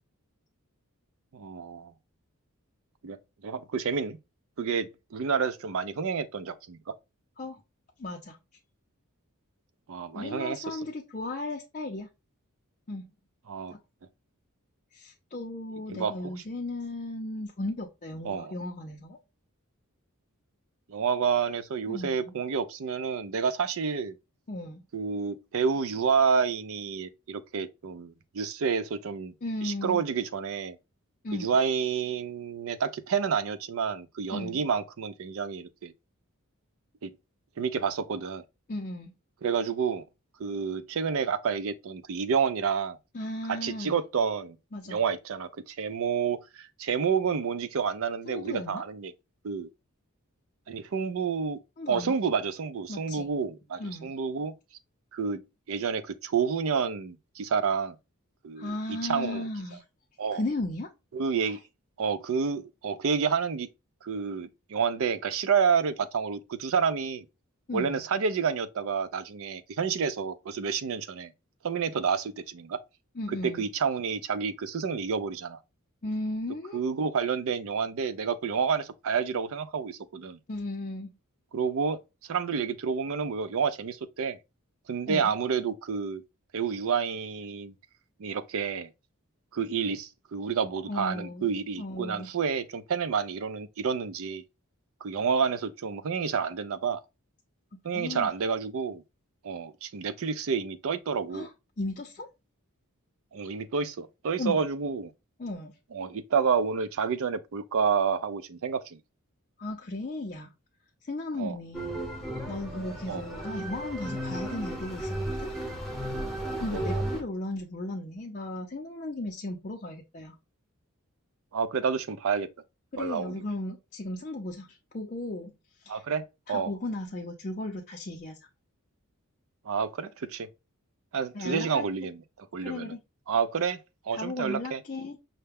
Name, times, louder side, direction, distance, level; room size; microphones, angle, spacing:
voice 1, 1.3-1.9 3.0-3.2 3.4-4.2 4.6-6.8 9.9-10.8 13.5-13.7 15.9-16.1 18.2-18.5 20.9-24.1 24.9-29.3 29.6-30.8 31.3-35.9 37.0-37.1 37.6-38.4 39.4-40.0 40.4-43.0 43.5-44.6 44.9-49.1 49.4-49.7 50.7-51.6 51.9-54.6 55.1-55.4 55.7-58.0 58.4-58.8 59.0-59.5 60.2-60.4 61.1-61.6 62.0-63.7 64.0-67.2 67.7-71.3 71.6-72.8 73.4-75.6 76.7-80.4 81.5-82.0 82.3-84.4 84.9-86.2 86.5-87.7 88.2-88.9 89.5-94.4 95.0-97.0 97.8-99.0 99.4-101.5 103.3-105.1 105.9-109.0 111.4-111.6 113.1-113.2 116.7-117.0 121.5-122.5 123.0-123.3 125.9-126.7 129.7-130.5 131.1-132.9 133.3-133.8 134.1-134.8, right 6 dB, 65° right, 0.5 m, -29 dB
voice 2, 8.0-8.4 10.1-12.1 12.9-13.1 13.7-13.8 14.9-19.2 21.9-22.3 24.5-24.8 29.4-30.0 31.2-31.5 34.3-34.6 38.7-39.1 43.1-44.0 44.7-45.0 48.3-48.8 51.8-52.2 52.9-53.3 53.8-54.1 58.6-59.8 60.3-60.9 61.4-61.6 67.7-68.0 73.2-73.6 76.0-76.8 80.5-81.1 85.1-85.3 90.9-91.5 91.8-92.3 97.9-98.3 101.3-102.3 104.4-104.6 105.4-105.7 109.6-110.5 111.0-112.0 112.5-115.5 116.6-120.3 122.9-125.5 125.8-126.0 126.5-128.4 131.3-131.8 132.6-133.0 134.1-135.2, left 2 dB, 35° left, 0.5 m, -35 dB
sound 1, 111.7-117.2, right 1 dB, ahead, 0.9 m, -34 dB
5.6 x 2.2 x 3.4 m
head